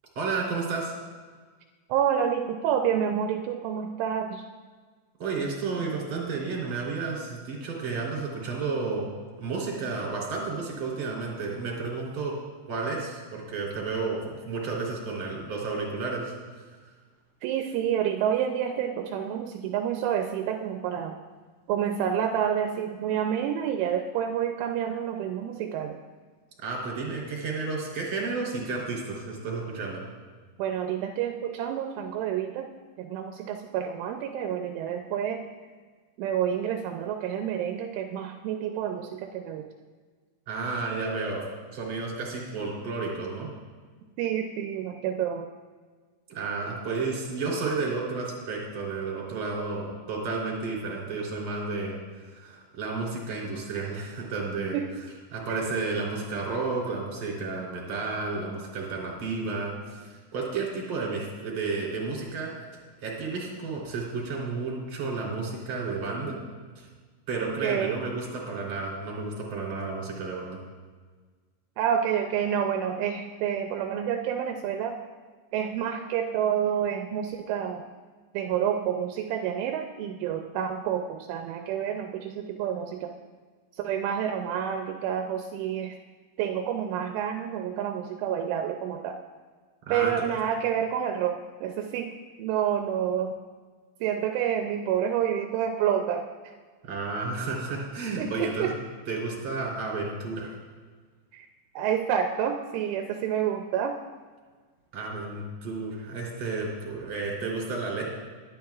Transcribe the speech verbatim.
Hola, ¿cómo estás? Hola Nico, ¿todo bien, mi amor? ¿Y tú cómo estás? Oye, estoy bastante bien. Me habías dicho que andas escuchando música, bastante música últimamente. Me pregunto cuál es, porque te veo muchas veces con el- los auriculares. Sí, sí, ahorita hoy en día estoy escuchando una musiquita muy suavecita como para comenzar la tarde así muy amena y ya después voy cambiando los ritmos musicales. Ah, pues dime, ¿qué géneros, qué géneros y qué artistas estás escuchando? Bueno, ahorita estoy escuchando Franco De Vita, que es una música súper romántica y bueno, ya después me voy ingresando a lo que es el merengue, que es más mi tipo de música que me gusta. Ah, ya veo. Sonidos casi folclóricos, ¿no? Sí, sí, más que todo. Ah, pues yo soy del otro aspecto, del otro lado totalmente diferente. Yo soy más de la música industrial, donde aparece la música rock, la música metal, la música alternativa, cualquier tipo de, mej- de, de música. Y aquí en México se escucha mucho la música de banda, pero créeme, no Ok. me gusta para nada, no me gusta para nada la música de banda. Ah, ok, ok, no, bueno, este, por lo menos yo aquí en Venezuela es más que todo, es música de joropo, música llanera, y yo tampoco, o sea, nada que ver, no escucho ese tipo de música. Soy más de románticas, o si es- tengo como más ganas, me gusta la música bailable como tal, Ah, pero nada que ver con el rock, eso sí, no, no, siento que mis pobres oíditos explotan. ah, oye, entonces, ¿te gusta Aventura? Exacto, sí, eso sí me gusta. Aventura, este, pu- eh, ¿te gusta la letra?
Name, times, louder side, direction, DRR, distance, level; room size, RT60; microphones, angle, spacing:
voice 1, 0.1-0.9 5.2-9.1 9.4-12.3 12.7-16.6 26.6-30.0 40.5-41.4 41.7-43.5 46.3-54.8 55.3-62.5 63.0-66.4 66.7-66.9 67.3-70.6 89.8-90.1 96.8-98.7 99.1-100.6 104.9-108.0, right 4 dB, 30° right, -3 dB, 3.4 m, -32 dB
voice 2, 1.9-4.4 17.4-21.2 21.7-26.0 30.6-32.7 33.0-35.4 36.2-39.7 44.2-45.5 54.7-54.9 55.5-55.6 67.6-68.0 71.8-75.0 75.5-77.8 78.3-83.1 83.8-86.0 86.4-89.2 89.9-92.1 92.4-93.3 94.0-96.3 98.2-98.7 101.3-101.5 101.8-104.0, right 9 dB, 85° right, 4 dB, 3.0 m, -28 dB
20.5 x 10.5 x 2.4 m, 1.5 s
omnidirectional pair, 5.6 m